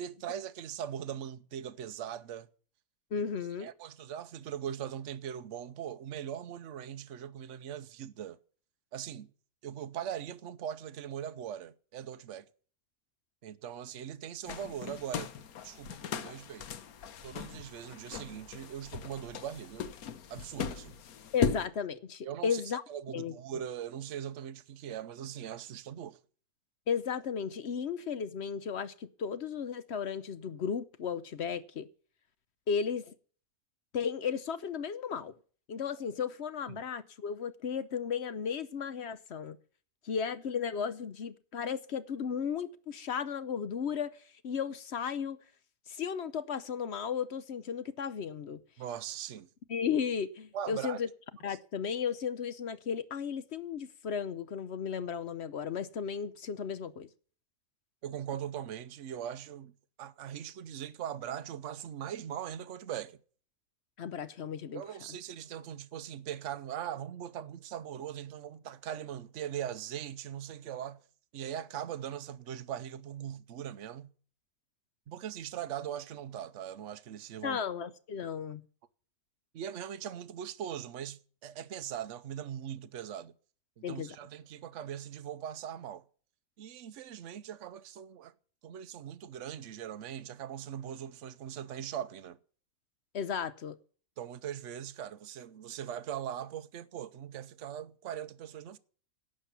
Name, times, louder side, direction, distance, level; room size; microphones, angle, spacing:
voice 1, 0.0-2.5 3.1-3.2 3.6-8.4 8.9-9.3 9.6-12.5 13.4-15.3 15.6-16.7 17.2-19.9 20.3-21.0 22.2-22.6 22.9-26.2 36.7-36.8 48.8-49.5 50.5-51.0 58.0-63.2 64.7-71.0 71.3-74.1 75.1-77.6 79.5-83.3 83.8-86.0 86.6-88.3 88.6-92.4 94.2-98.8, right 9 dB, 60° right, 1.0 m, -40 dB
voice 2, 3.1-3.7 21.3-22.8 23.1-23.4 26.9-31.9 32.7-33.1 33.9-35.3 35.7-39.6 40.0-45.4 45.9-48.6 49.7-51.1 51.4-57.1 64.0-64.8 77.4-78.6 83.8-84.2 93.1-93.8, left 7 dB, 55° left, 0.9 m, -35 dB
sound 1, 14.5-21.7, left 7 dB, 80° left, 1.4 m, -38 dB
11.5 x 7.5 x 8.3 m
omnidirectional pair, 1.5 m